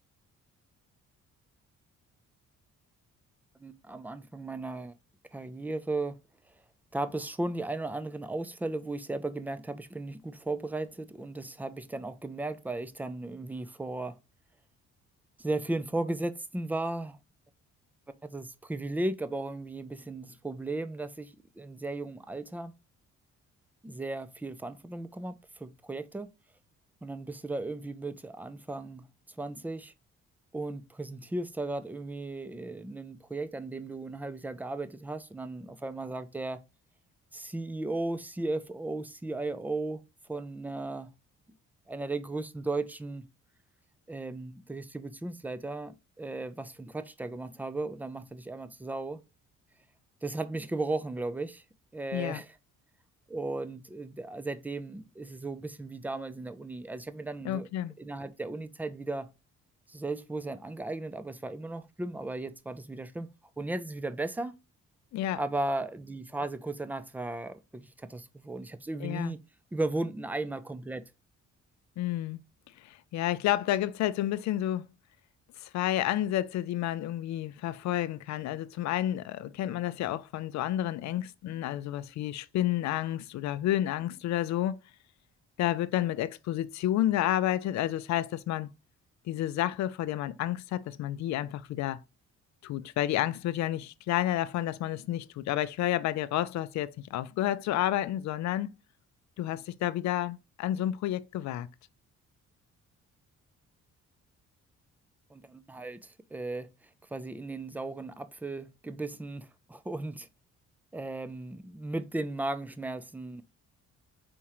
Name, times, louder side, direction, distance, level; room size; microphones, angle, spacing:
voice 1, 3.6-4.9 5.3-6.2 6.9-14.2 15.4-17.2 18.2-22.7 23.8-26.3 27.0-29.1 29.4-29.9 30.5-36.6 37.3-40.0 40.3-41.1 41.9-43.3 44.1-49.2 50.2-51.6 51.9-52.5 53.3-57.7 58.0-59.3 59.9-63.3 63.6-64.5 65.4-69.4 69.7-71.0 105.3-110.3 110.9-113.4, right 2 dB, 5° right, 0.4 m, -36 dB
voice 2, 52.1-52.4 57.4-57.9 65.1-65.4 69.0-69.3 72.0-72.4 72.8-74.9 75.6-84.8 85.6-88.7 89.3-92.0 92.6-98.8 99.4-101.7, left 13 dB, 65° left, 0.5 m, -30 dB
4.3 x 3.6 x 3.0 m
cardioid pair, 90°, 30 cm